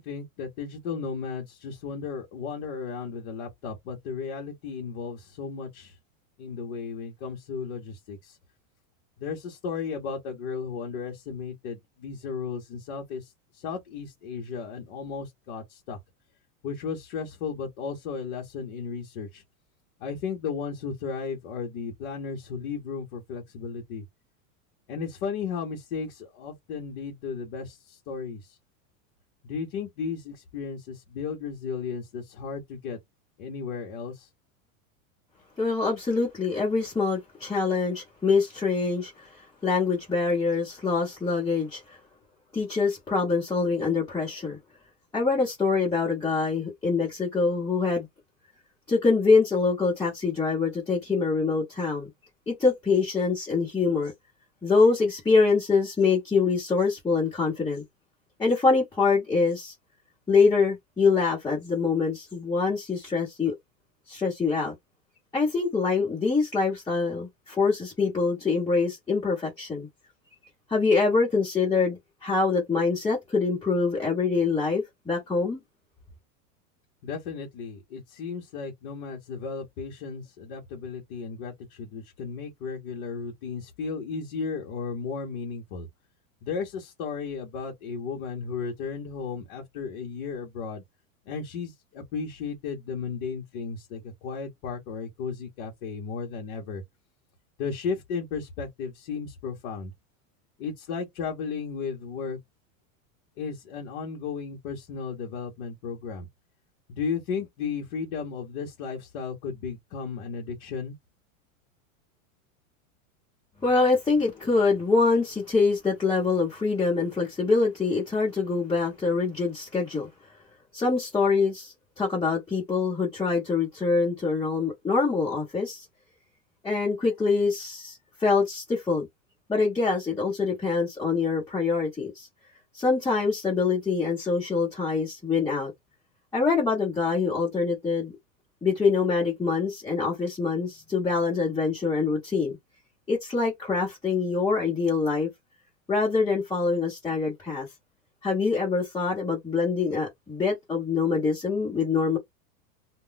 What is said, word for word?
think that digital nomads just wander wander around with a laptop, but the reality involves so much in the way when it comes to logistics. There's a story about a girl who underestimated visa rules in Southeast Southeast Asia and almost got stuck, which was stressful but also a lesson in research. I think the ones who thrive are the planners who leave room for flexibility. And it's funny how mistakes often lead to the best stories. Do you think these experiences build resilience that's hard to get anywhere else? Well, absolutely. Every small challenge, missed train, language barriers, lost luggage, teaches problem solving under pressure. I read a story about a guy in Mexico who had to convince a local taxi driver to take him a remote town. It took patience and humor. Those experiences make you resourceful and confident. And the funny part is later you laugh at the moments once you stress you stress you out. I think life these lifestyle forces people to embrace imperfection. Have you ever considered how that mindset could improve everyday life back home? Definitely. It seems like nomads develop patience, adaptability, and gratitude, which can make regular routines feel easier or more meaningful. There's a story about a woman who returned home after a year abroad, and she appreciated the mundane things like a quiet park or a cozy cafe more than ever. The shift in perspective seems profound. It's like traveling with work is an ongoing personal development program. Do you think the freedom of this lifestyle could become an addiction? Well, I think it could. Once you taste that level of freedom and flexibility, it's hard to go back to a rigid schedule. Some stories talk about people who try to return to a norm- normal office and quickly s- felt stifled. But I guess it also depends on your priorities. Sometimes stability and social ties win out. I read about a guy who alternated between nomadic months and office months to balance adventure and routine. It's like crafting your ideal life rather than following a standard path. Have you ever thought about blending a bit of nomadism with normal?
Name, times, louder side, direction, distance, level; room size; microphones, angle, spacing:
voice 1, 0.0-6.0 6.4-8.4 9.2-16.0 16.6-19.4 20.0-24.0 24.9-28.6 29.4-33.0 33.4-34.3 77.0-85.9 86.4-90.8 91.3-96.8 97.6-99.9 100.6-102.4 103.4-106.3 106.9-111.0, left 5 dB, 40° left, 0.8 m, -34 dB
voice 2, 35.6-42.0 42.5-44.6 45.1-48.1 48.9-52.1 52.5-54.1 54.6-57.8 58.4-59.7 60.3-63.5 64.1-64.7 65.3-69.9 70.7-75.6 113.6-120.1 120.7-125.8 126.6-129.1 129.5-132.3 132.7-135.7 136.3-138.1 138.6-142.6 143.1-145.3 145.9-147.7 148.2-152.2, left 4 dB, 5° left, 0.9 m, -25 dB
2.2 x 2.1 x 3.8 m
supercardioid pair, 175°, 42 cm